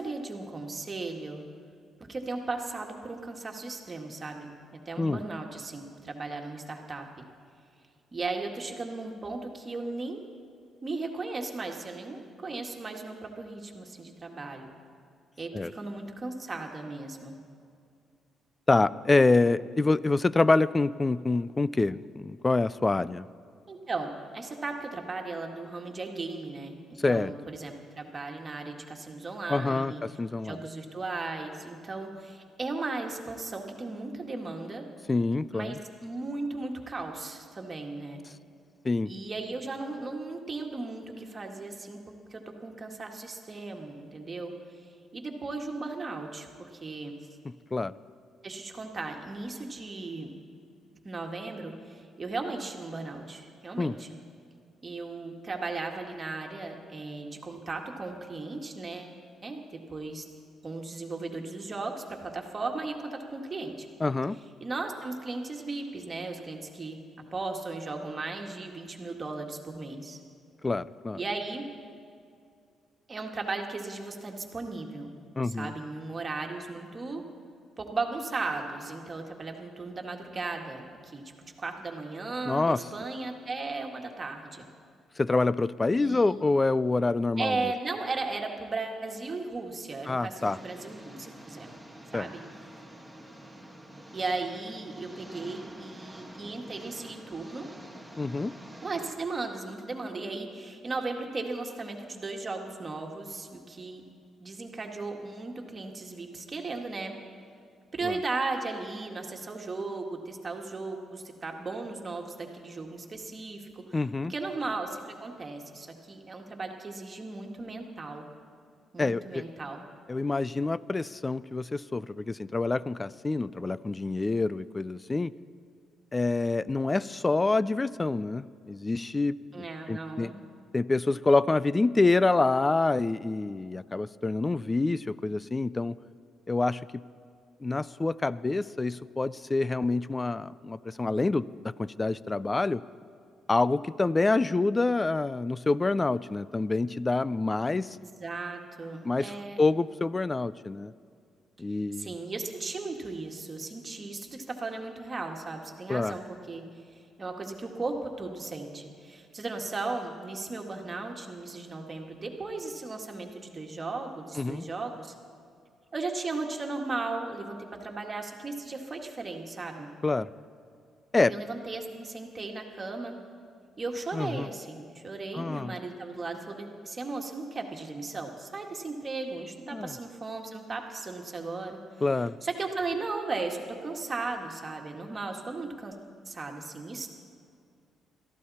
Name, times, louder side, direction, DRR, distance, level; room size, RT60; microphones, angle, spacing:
voice 1, 0.0-1.5 2.1-7.2 8.1-10.3 10.8-14.7 15.4-17.4 23.7-30.0 30.4-34.9 35.5-35.8 36.0-38.2 39.0-44.5 45.1-47.1 48.4-50.3 51.0-54.1 54.8-59.1 59.4-60.3 60.6-63.9 64.6-67.0 67.3-70.2 71.1-71.7 73.1-75.1 75.4-77.2 77.8-81.2 81.6-84.7 86.0-86.4 87.4-91.7 92.1-92.4 94.1-97.7 98.8-104.1 104.4-107.1 107.9-114.0 114.3-118.2 118.9-119.8 129.5-130.4 148.0-149.6 151.9-156.6 156.9-165.1 165.9-169.9 171.3-173.2 173.8-181.8 182.4-186.0 186.3-187.1, right 3 dB, 30° right, 2 dB, 1.9 m, -36 dB
voice 2, 18.7-23.3 27.0-27.3 29.5-30.6 35.1-35.7 38.8-39.1 47.4-47.9 53.8-54.0 64.0-64.4 70.6-71.2 75.4-75.7 82.5-82.8 85.2-87.7 90.1-90.6 92.1-92.3 98.2-98.5 108.0-108.2 113.9-114.3 119.0-119.4 120.1-125.3 126.1-130.3 130.7-136.0 136.5-137.0 137.6-142.8 143.5-148.0 149.0-149.3 149.6-150.9 151.6-152.1 155.9-156.2 164.4-164.6 170.0-170.3 171.1-171.4 174.1-174.5 175.3-175.7 179.7-179.9 182.0-182.4, left 3 dB, 25° left, 19 dB, 0.4 m, -27 dB
Engine, 90.4-99.1, equal, ahead, 1.6 m, -48 dB
22.0 x 14.0 x 4.2 m, 2.3 s
cardioid pair, 90°, 0 cm